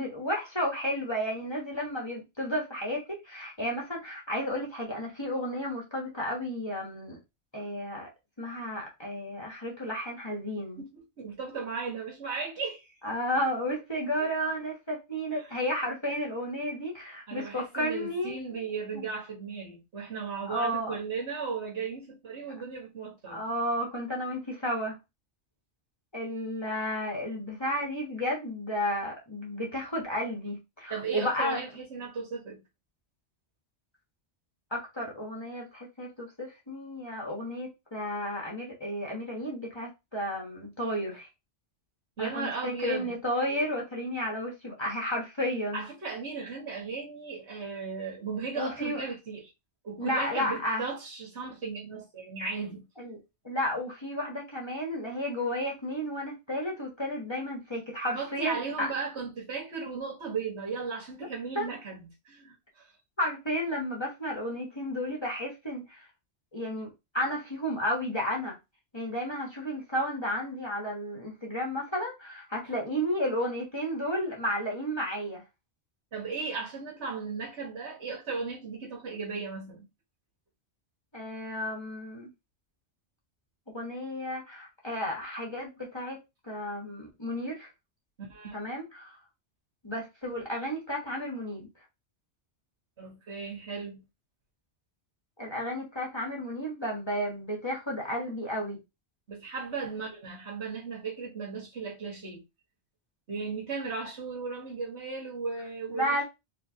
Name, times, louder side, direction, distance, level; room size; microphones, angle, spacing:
voice 1, 0.0-7.2 7.5-8.1 8.4-10.8 13.0-18.6 18.9-19.0 20.5-21.0 23.3-25.0 26.1-31.6 34.7-41.3 42.2-45.8 48.6-49.0 50.0-50.8 53.0-53.2 53.4-58.9 61.5-61.7 63.2-66.1 66.5-68.6 68.9-75.4 81.1-82.3 83.7-86.2 86.4-87.7 88.5-89.2 89.8-91.7 95.4-98.8 105.9-106.2, equal, 25° left, 1.2 m, -32 dB
voice 2, 10.8-13.0 14.2-14.3 15.3-15.6 17.3-23.4 30.9-32.6 42.2-43.1 45.7-49.5 49.8-52.9 58.1-62.9 76.1-79.9 88.2-88.6 93.0-94.0 99.3-102.4 103.3-106.2, right 5 dB, 70° right, 1.9 m, -36 dB
4.7 x 2.9 x 2.8 m
omnidirectional pair, 1.2 m